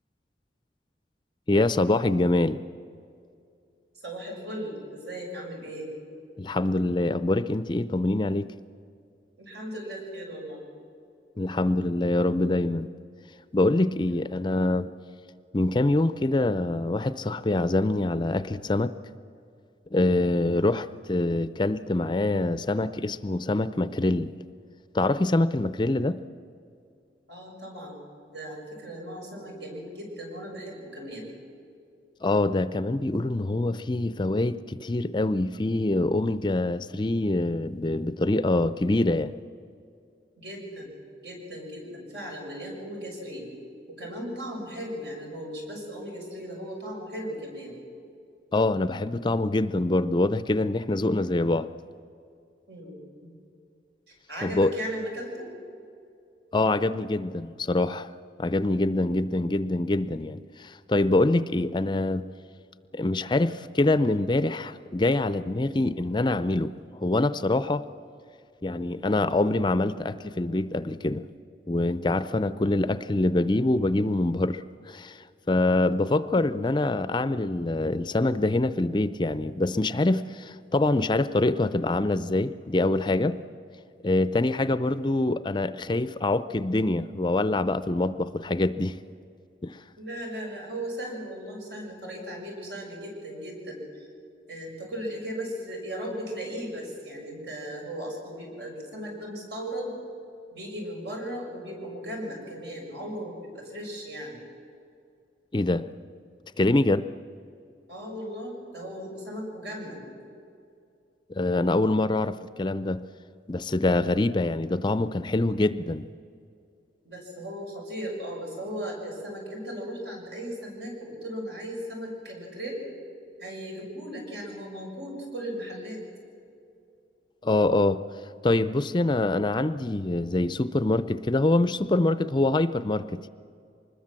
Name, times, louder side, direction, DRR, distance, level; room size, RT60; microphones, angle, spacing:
voice 1, 1.5-2.6 6.4-8.5 11.4-12.9 13.5-14.9 15.5-18.9 19.9-24.3 24.9-26.2 32.2-39.3 48.5-51.7 54.4-54.7 56.5-58.1 58.4-62.2 62.9-66.8 67.0-67.8 68.6-71.3 71.7-83.4 84.0-89.0 89.6-89.8 105.5-105.9 106.6-107.1 111.3-113.1 113.5-116.1 127.4-128.0 128.4-133.3, left 2 dB, 25° left, 14 dB, 0.5 m, -25 dB
voice 2, 4.0-5.9 9.4-10.6 14.0-14.1 27.3-28.0 28.3-31.2 40.4-40.9 41.2-43.5 43.9-47.7 52.7-53.0 54.3-55.5 59.1-59.3 90.0-94.1 94.5-99.9 100.5-104.4 107.9-110.0 117.0-122.9 123.4-126.0, equal, 75° right, 0 dB, 6.7 m, -37 dB
24.5 x 21.0 x 7.5 m, 2.5 s
head